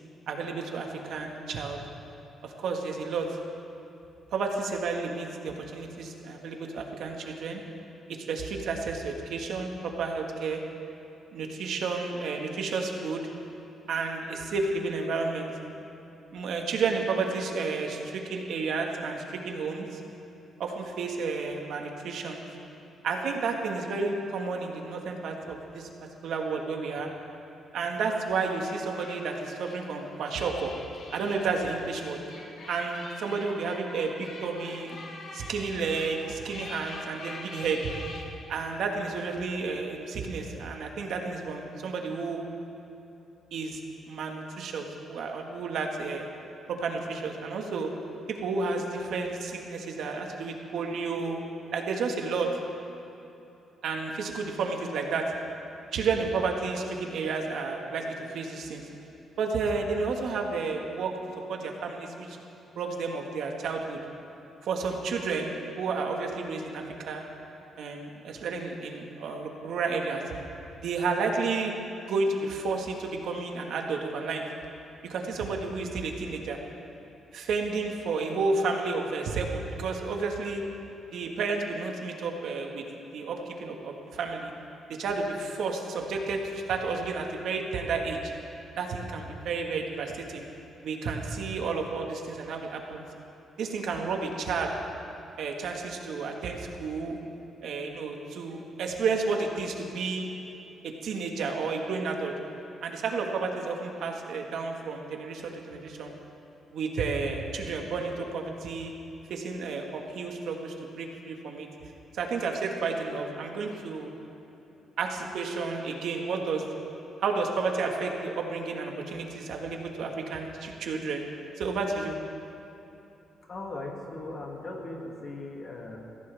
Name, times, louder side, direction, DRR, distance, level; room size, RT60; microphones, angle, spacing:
voice 1, 0.3-1.8 2.4-3.3 4.3-7.6 8.1-10.6 11.3-13.2 13.9-15.5 16.3-20.0 20.6-22.4 23.0-25.9 26.2-27.1 27.7-30.7 31.1-32.2 32.7-35.0 35.3-37.9 38.5-42.5 43.5-43.8 44.1-46.2 46.7-47.9 48.3-51.4 51.7-52.5 53.8-55.3 55.9-58.9 59.4-61.1 61.5-62.4 62.7-64.0 64.6-67.2 67.8-70.3 70.8-71.7 72.1-74.5 75.0-76.6 77.3-80.6 81.1-82.8 83.1-84.5 84.9-88.3 88.8-90.4 90.8-93.0 93.6-94.7 95.4-97.2 97.6-100.2 100.8-102.3 102.8-106.1 106.7-108.9 109.3-111.7 112.1-114.1 115.0-116.6 117.2-121.2 121.6-122.2, right 4 dB, 65° right, 2 dB, 1.7 m, -31 dB
sound 1, 28.2-38.2, left 2 dB, 50° left, 2.0 m, -45 dB
voice 2, 123.5-126.0, left 2 dB, 35° left, -1 dB, 2.3 m, -38 dB
22.5 x 15.5 x 3.5 m, 3.0 s
cardioid pair, 155°, 0 cm